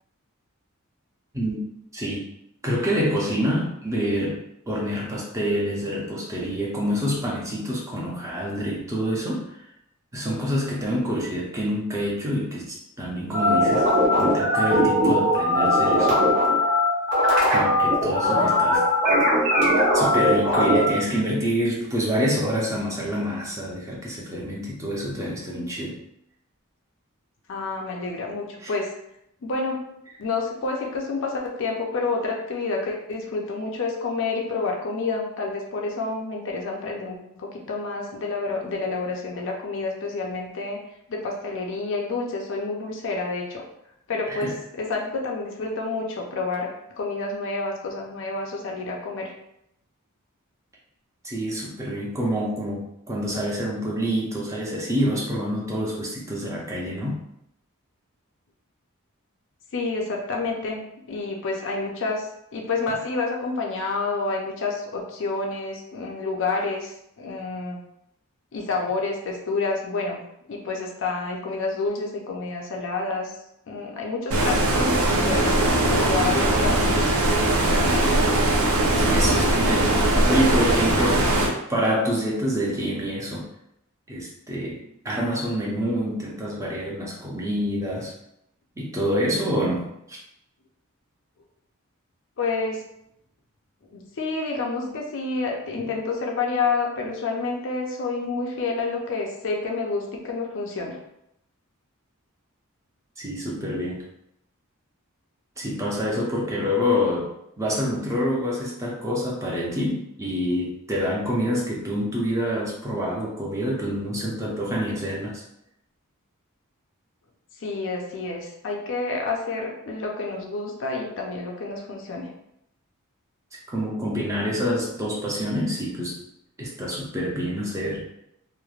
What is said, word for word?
Mm, sí, creo que de cocina, de hornear pasteles, de repostería, como esos panecitos con hojaldre y todo eso, son cosas que tengo curiosidad que nunca he hecho y que s- también, como dices, me tengo que dar el tiempo de aprender a hacer eso. Como que todo eso que estás súper rico y le tienes que invertir pues varias horas a amasar la masa, dejar que se fermente y todo eso también está bien chido. Ah, me alegra mucho. Pues, bueno, no se puede decir que es un pasatiempo, pero otra actividad que disfruto mucho es comer y probar comida. Tal vez por eso me interesa aprender un poquito más de la, elaboración de la elaboración de la comida, especialmente de pastelería y dulces. Soy muy dulcera, de hecho, pero pues es algo que también disfruto mucho, probar comidas nuevas, cosas nuevas o salir a comer. Sí, súper bien, como, como cuando sales a un pueblito, sales así y vas probando todos los puestitos de la calle, ¿no? Sí, exactamente. Y pues hay muchas, y pues más si vas acompañado, hay muchas opciones, mm, lugares, mm, y sabores, texturas, bueno, y pues está, hay comidas dulces, hay comidas saladas, mm, hay muchos platos que disfruto probar y hacer. Sí, súper bien. Oye, por ejemplo, para tus dietas del gym y eso, este, ¿armas un menú, intentas variar en las comidas y todo eso o no? Pues sí, digamos que sí, eh, intento ser variada, pero usualmente soy muy fiel a lo que sé que me gusta y que me funciona. Sí, súper bien. Sí pasa eso porque luego vas al nutriólogo, haces tal cosa para el gym y te dan comidas que tú en tu vida has probado, comido y pues no se te antoja ni hacerlas. Sí, así es. Hay que hacer lo que nos gusta y también lo que nos funcione. Sí, como combinar esas dos pasiones y pues está súper bien hacer.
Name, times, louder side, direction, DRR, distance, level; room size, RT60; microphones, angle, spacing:
voice 1, 1.9-2.3 2.6-9.5 10.1-13.9 14.2-16.2 17.5-18.8 19.9-26.0 28.6-28.7 44.3-44.6 51.2-57.2 79.0-81.3 81.7-83.5 84.1-88.1 88.8-90.2 95.8-95.9 103.2-104.0 105.6-115.4 123.7-126.2 126.6-128.1, equal, 15° right, -4 dB, 0.5 m, -27 dB
sound 1, 13.3-20.9, left 1 dB, 50° right, 1.1 m, -20 dB
voice 2, 18.2-18.7 27.5-28.9 29.4-29.8 30.2-40.8 41.1-43.6 44.1-49.3 59.7-67.8 68.5-70.2 70.5-73.4 73.7-75.6 75.9-76.8 92.4-92.9 93.9-101.0 117.6-122.3, left 3 dB, 60° left, 0 dB, 0.5 m, -29 dB
Stream, 74.3-81.5, right 1 dB, 70° right, 0.5 m, -20 dB
3.1 x 2.1 x 2.3 m, 0.77 s
head